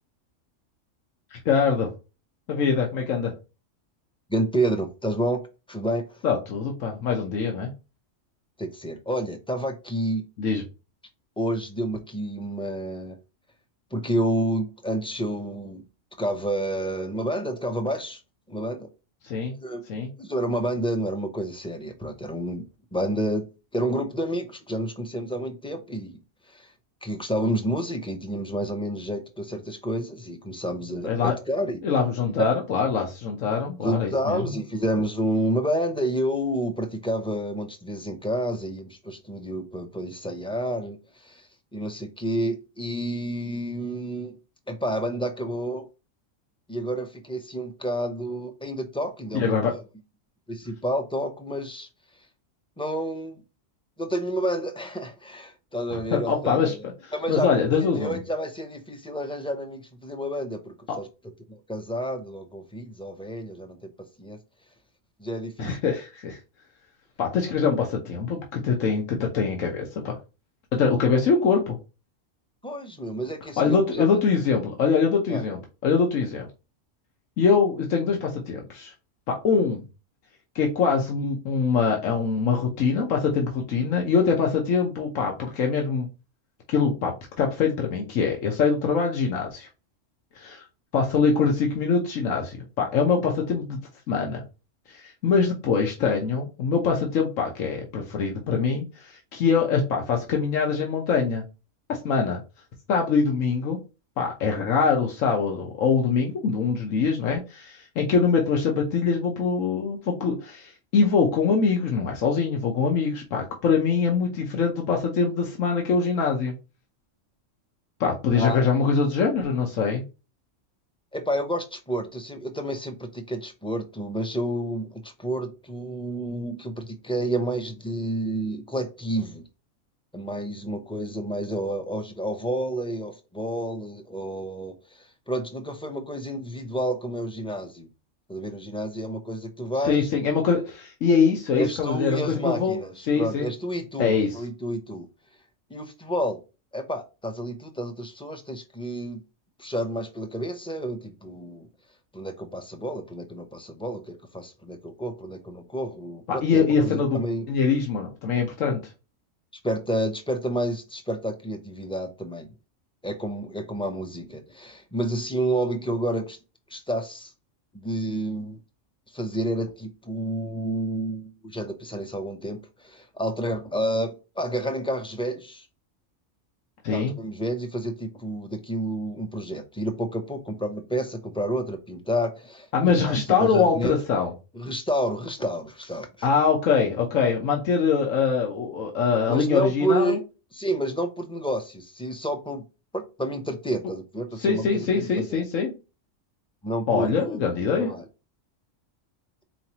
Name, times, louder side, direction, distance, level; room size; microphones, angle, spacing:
voice 1, 1.3-1.9 2.5-3.3 6.2-7.7 10.4-10.6 19.2-19.5 19.9-20.1 31.0-31.3 31.8-34.5 49.3-49.7 56.1-56.7 57.0-58.2 60.9-61.0 65.6-66.4 67.2-70.2 70.7-71.8 73.6-76.5 77.4-78.9 79.3-79.8 80.5-86.1 86.7-89.7 90.4-90.6 90.9-93.8 94.1-94.4 94.9-101.4 102.0-102.4 102.9-103.8 104.2-116.5 118.0-120.0 139.8-142.8 143.1-143.5 144.0-144.3 156.3-157.2 157.5-158.8 176.8-177.1 182.7-184.3 186.2-190.2 194.4-195.7 196.9-197.9, left 5 dB, 90° left, 1.3 m, -23 dB
voice 2, 4.3-5.4 5.7-6.2 8.6-10.2 11.4-13.2 13.9-15.8 16.2-18.2 18.5-18.9 19.6-19.8 20.2-22.6 22.9-23.5 23.7-26.2 26.5-26.7 27.0-31.8 32.3-32.5 33.8-44.3 44.7-45.9 46.7-49.5 50.5-51.9 52.8-53.4 54.0-56.8 57.1-61.1 61.5-63.9 64.2-64.4 65.2-65.7 72.6-74.2 75.3-75.4 118.3-118.6 121.1-129.4 130.1-137.9 138.3-140.1 141.5-145.1 145.7-146.4 146.7-149.2 149.6-151.7 152.1-157.5 159.6-162.5 163.0-166.4 166.7-167.3 167.7-168.6 169.1-175.7 176.9-182.7 183.0-184.0 184.5-186.3 189.3-190.2 190.5-192.6 192.9-195.4 196.6-197.4 197.7-198.0, right 1 dB, 5° left, 0.4 m, -29 dB
4.3 x 3.1 x 2.8 m
omnidirectional pair, 1.3 m